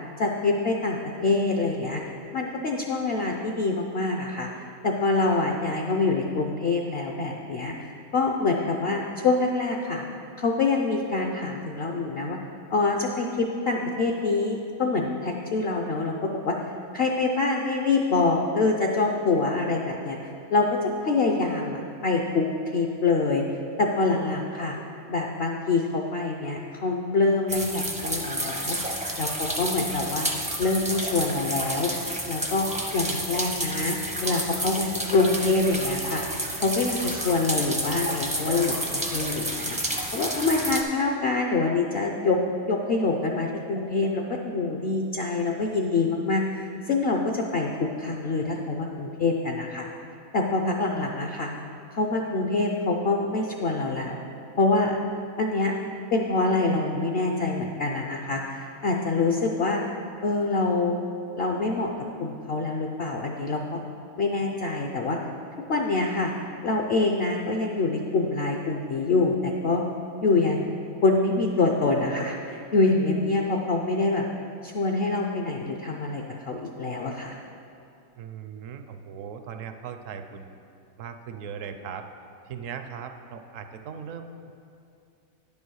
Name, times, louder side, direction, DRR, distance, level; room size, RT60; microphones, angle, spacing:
voice 1, 0.2-2.0 2.3-4.5 4.8-10.1 10.4-12.4 12.7-16.6 16.9-20.2 20.5-23.4 23.8-24.8 25.1-28.8 29.2-30.3 30.6-31.9 32.3-36.2 36.6-39.8 40.1-42.4 42.7-49.9 50.3-51.5 51.9-54.2 54.6-55.0 55.4-55.7 56.1-59.8 60.2-61.0 61.4-61.9 62.2-63.8 64.2-65.2 65.7-66.3 66.6-69.8 70.2-70.7 71.0-74.2 74.6-77.4, left 3 dB, 55° left, 2 dB, 0.7 m, -25 dB
sound 1, 27.5-40.8, right 1 dB, 10° right, 0.4 m, -30 dB
voice 2, 78.2-80.6 81.0-82.1 82.4-84.5, right 7 dB, 65° right, 7 dB, 0.9 m, -38 dB
9.9 x 5.4 x 6.2 m, 2.6 s
omnidirectional pair, 1.6 m